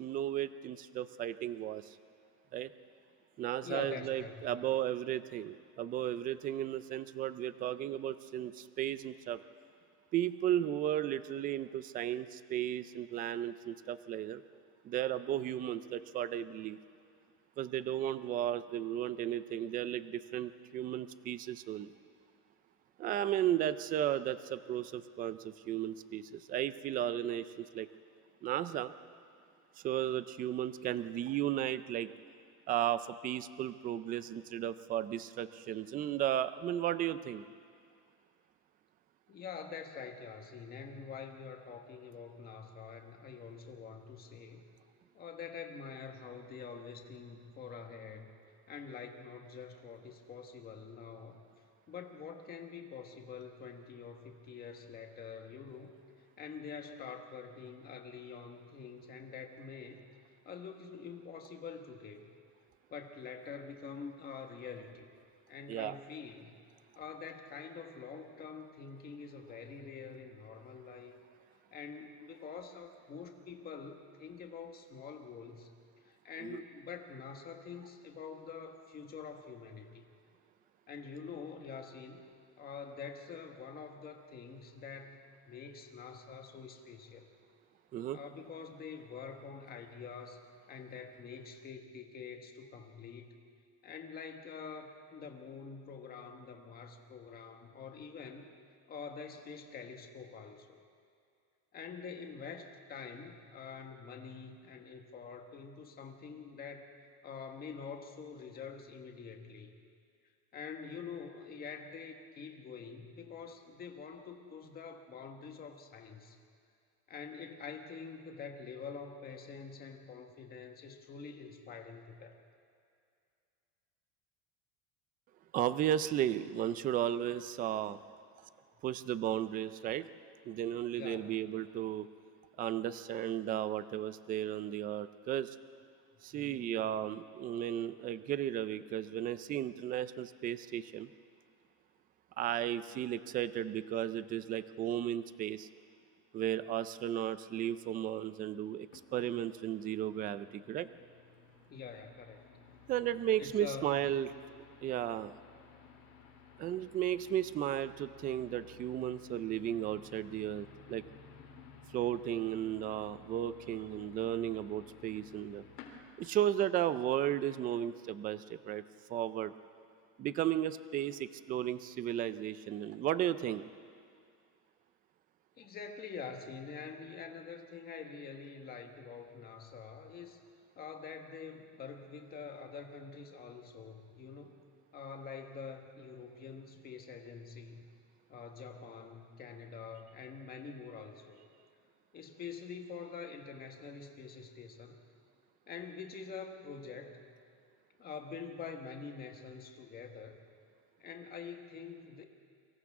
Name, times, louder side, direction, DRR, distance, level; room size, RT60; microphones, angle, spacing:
voice 1, 0.0-2.0 2.5-2.7 3.4-9.4 10.1-14.4 14.8-16.8 17.6-21.9 23.0-27.9 28.4-28.9 29.8-32.1 32.7-37.5 65.7-66.0 76.4-76.6 87.9-88.2 125.5-128.0 128.8-130.1 130.5-132.1 132.6-135.6 136.2-141.1 142.4-145.7 146.3-150.9 152.9-154.3 154.8-155.3 156.6-161.0 161.9-165.6 166.2-168.8 169.1-169.5 170.2-173.7, right 11 dB, 25° right, 14 dB, 0.4 m, -34 dB
voice 2, 3.6-4.4 39.3-44.6 45.1-48.3 48.7-51.4 51.9-55.9 56.4-60.1 60.4-62.3 62.9-65.0 65.5-66.5 66.9-71.1 71.7-75.7 76.0-80.0 80.9-82.2 82.6-87.3 88.1-90.4 90.7-93.3 93.8-98.5 98.9-100.8 101.7-106.9 107.2-109.7 110.5-116.4 117.1-122.4 131.0-131.3 136.3-136.9 151.7-152.4 153.4-154.1 175.6-180.4 180.7-184.6 184.9-187.8 188.3-191.4 192.1-195.0 195.7-197.4 198.0-200.4 201.0-202.2, left 6 dB, 25° left, 4 dB, 1.6 m, -46 dB
sound 1, 148.9-166.4, left 6 dB, 75° left, 3.6 m, -57 dB
29.0 x 24.0 x 3.7 m, 2.3 s
cardioid pair, 170°, 35 cm